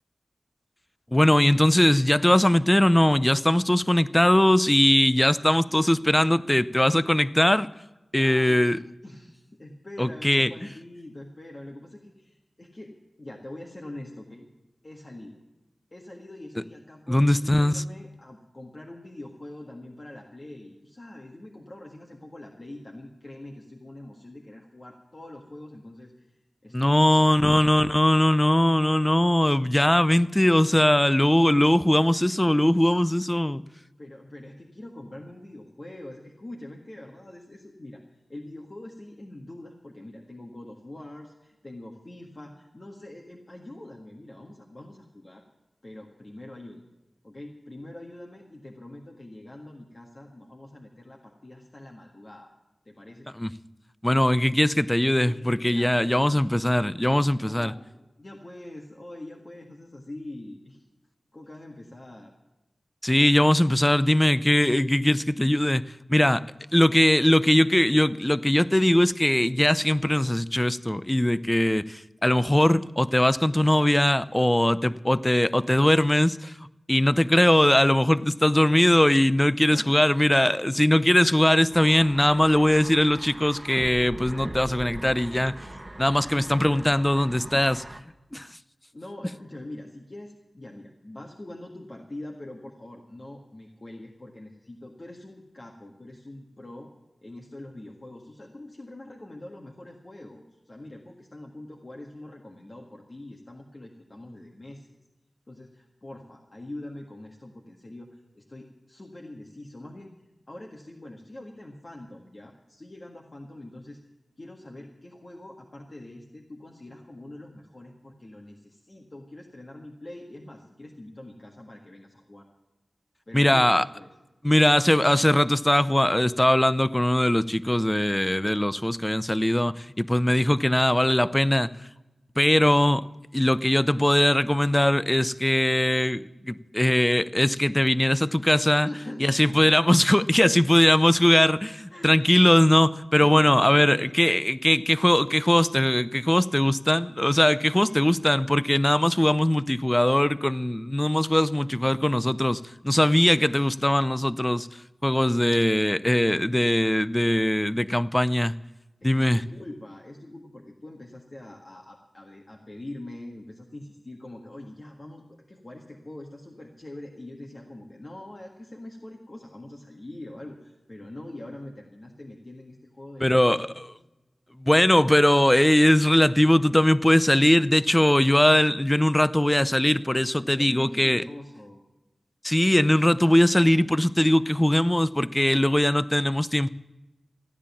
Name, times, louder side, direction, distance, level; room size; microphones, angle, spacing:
voice 1, 1.1-7.7 8.1-8.8 10.0-10.5 17.1-17.8 26.7-33.6 53.4-53.5 54.0-57.7 63.0-76.5 76.9-85.6 86.0-87.8 88.3-88.5 123.3-123.8 124.4-131.7 132.4-133.0 133.3-138.9 139.2-154.7 155.0-158.5 159.0-159.4 173.2-173.8 174.6-181.2 182.4-186.7, left 1 dB, 15° left, 0.6 m, -21 dB
voice 2, 8.2-8.6 9.0-14.5 14.8-15.4 15.9-27.7 34.0-38.0 38.3-45.4 45.8-46.8 47.2-52.5 52.9-53.3 55.3-56.5 57.4-60.9 61.3-62.3 79.7-80.1 86.2-87.0 88.9-96.9 97.2-105.0 105.5-110.1 110.5-114.0 114.4-122.4 123.3-124.1 138.8-139.8 141.9-142.3 143.2-144.2 159.0-173.6 180.4-181.8, left 1 dB, 40° left, 1.8 m, -43 dB
sound 1, 81.7-88.0, right 1 dB, 30° right, 1.2 m, -41 dB
15.0 x 10.0 x 7.1 m
wide cardioid pair, 60°, 0 cm